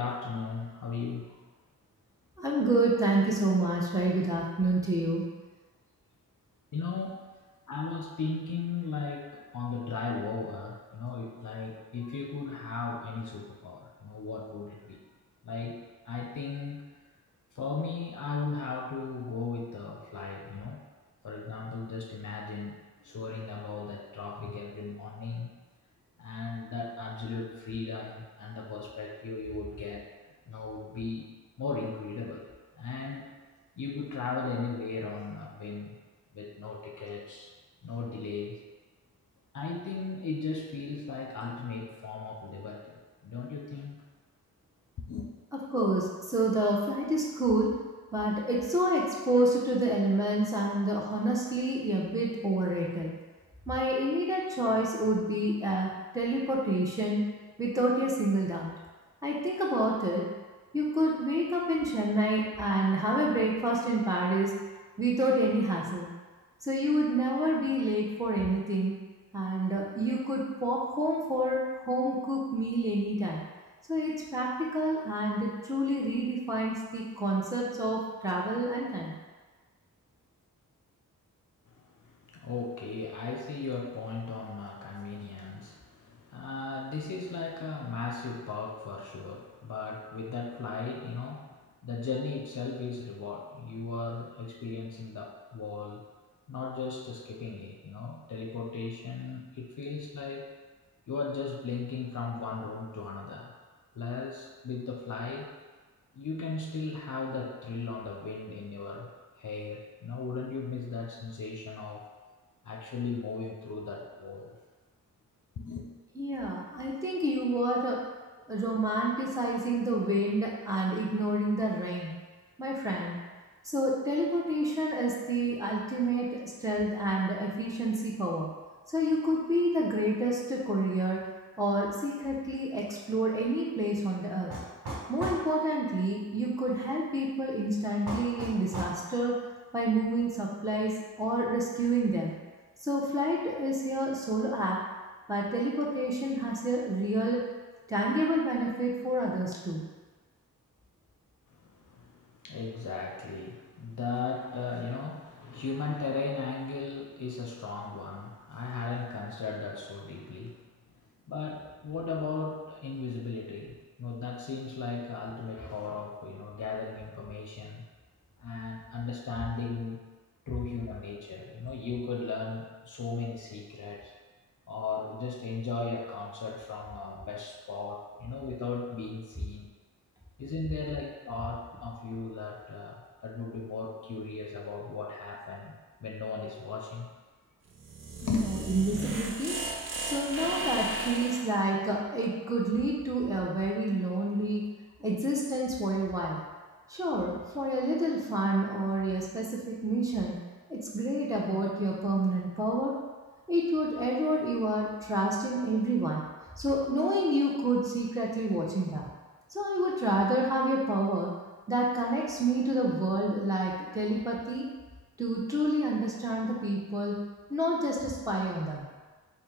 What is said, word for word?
Afternoon. How are you? I'm good, thank you so much. Very good afternoon to you. You know, I was thinking like on the drive over, you know, it, like if you could have any superpower, you know, what would it be? Like, I think for me, I would have to go with the flight, you know. For example, just imagine soaring above the traffic every morning and that absolute freedom and the perspective you would get you know would be more incredible, and you could travel anywhere on a whim with no tickets, no delays. I think it just feels like ultimate form of liberty, don't you think? Of course, so the flight is cool, but it's so exposed to the elements and honestly a bit overrated. My immediate choice would be a teleportation without a single doubt. I think about it, you could wake up in Chennai and have a breakfast in Paris without any hassle. So you would never be late for anything and uh, you could pop home for home cooked meal anytime. So it's practical and it truly redefines the concepts of travel and time. Okay, I see your point on uh, convenience. Uh, this is like a massive perk for sure. But with that flight, you know, the journey itself is reward. You are experiencing the world, not just skipping it. You know, teleportation. It feels like you are just blinking from one room to another. Plus, with the flight, you can still have the thrill on the wind in your hair. You know, wouldn't you miss that sensation of actually moving through that world? Yeah, I think you are uh, romanticizing the wind and ignoring the rain, my friend. So, teleportation is the ultimate stealth and efficiency power. So, you could be the greatest courier or secretly explore any place on the earth. More importantly, you could help people instantly in disaster by moving supplies or rescuing them. So, flight is your solo act, but teleportation has a real, tangible benefit for others too. Exactly. That, uh, you know, human terrain angle is a strong one. I hadn't considered that so deeply. But what about invisibility? You know, that seems like the ultimate power of, you know, gathering information and understanding true human nature. You know, you could learn so many secrets or just enjoy a concert from a best spot, you know, without being seen. Isn't there like part of you that uh, that would be more curious about what happened when no one is watching? Yeah, invisibility. So now that feels like uh, it could lead to a very lonely existence for a while. Sure, for a little fun or a specific mission, it's great about your permanent power. It would erode your trust in everyone. So knowing you could secretly watching them. So I would rather have a power that connects me to the world like telepathy to truly understand the people, not just spy on them.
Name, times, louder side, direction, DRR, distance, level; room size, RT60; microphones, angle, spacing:
voice 1, 0.0-1.4 6.7-7.3 7.7-15.0 15.4-15.8 16.0-16.8 17.5-20.8 21.2-25.5 26.2-30.1 30.5-31.3 31.6-32.5 32.7-33.3 33.8-36.0 36.3-37.5 37.8-38.6 39.5-44.0 45.1-45.3 81.9-96.0 96.5-100.4 101.1-103.6 103.9-105.5 106.1-109.1 109.4-112.1 112.6-114.5 115.6-115.8 151.5-160.6 161.3-167.8 168.4-170.0 170.5-174.1 174.7-179.7 180.4-187.1 188.2-188.5, left 5 dB, 55° left, 0 dB, 0.6 m, -37 dB
voice 2, 2.4-5.2 45.7-47.7 48.1-53.1 53.7-57.2 57.6-58.7 59.2-60.2 60.7-64.5 65.0-66.1 66.6-68.9 69.3-73.4 73.9-79.1 116.1-118.0 118.5-122.1 122.6-123.1 123.6-128.5 128.9-131.2 131.6-134.5 135.1-139.3 139.7-140.9 141.2-142.3 142.8-144.8 145.3-147.4 147.9-149.8 188.4-189.6 190.1-194.6 195.0-196.4 196.9-200.3 200.7-203.0 203.5-206.2 206.6-209.1 209.5-211.3 211.7-214.7 215.2-217.1 217.5-218.9, right 1 dB, 10° right, -4 dB, 1.0 m, -29 dB
sound 1, 134.5-135.5 138.1-139.0, right 1 dB, 85° right, 1.1 m, -36 dB
sound 2, 187.7-191.6, right 2 dB, 35° right, 0.5 m, -35 dB
3.4 x 2.3 x 4.4 m, 1.3 s
cardioid pair, 40°, 37 cm